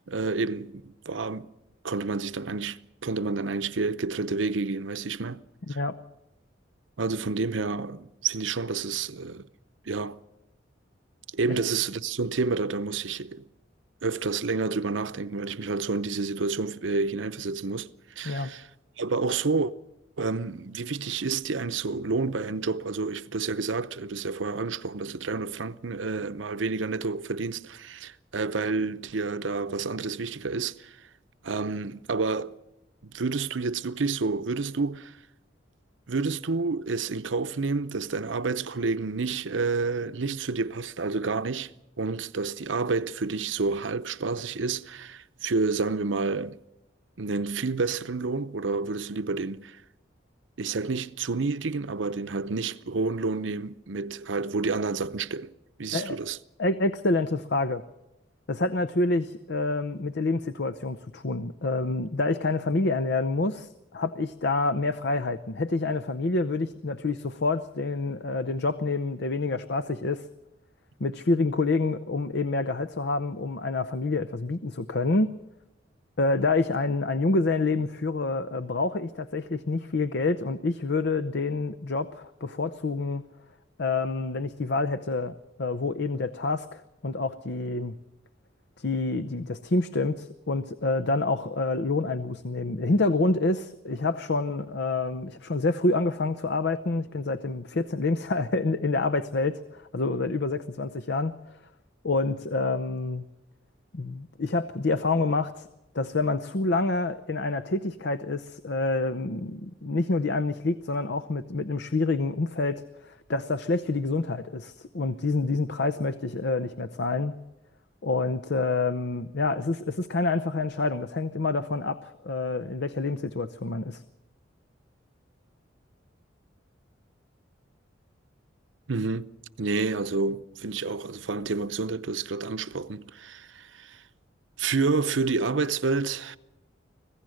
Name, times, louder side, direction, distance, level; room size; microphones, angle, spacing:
voice 1, 0.0-1.5 1.8-5.4 5.7-5.8 7.0-9.5 9.9-10.2 11.3-13.4 14.0-17.9 18.2-18.7 19.0-19.7 20.2-31.0 31.4-32.6 33.0-35.2 36.1-41.7 42.0-46.6 47.2-49.8 50.6-55.5 55.8-56.4 128.9-129.3 129.6-134.0 134.6-136.4, right 4 dB, 80° right, 0.8 m, -29 dB
voice 2, 56.6-57.8 58.5-70.3 71.0-75.3 76.2-83.2 83.8-87.9 88.8-101.6 102.0-103.3 103.9-105.7 105.9-117.3 118.0-124.0, left 3 dB, 65° left, 0.7 m, -27 dB
25.5 x 16.5 x 6.5 m
head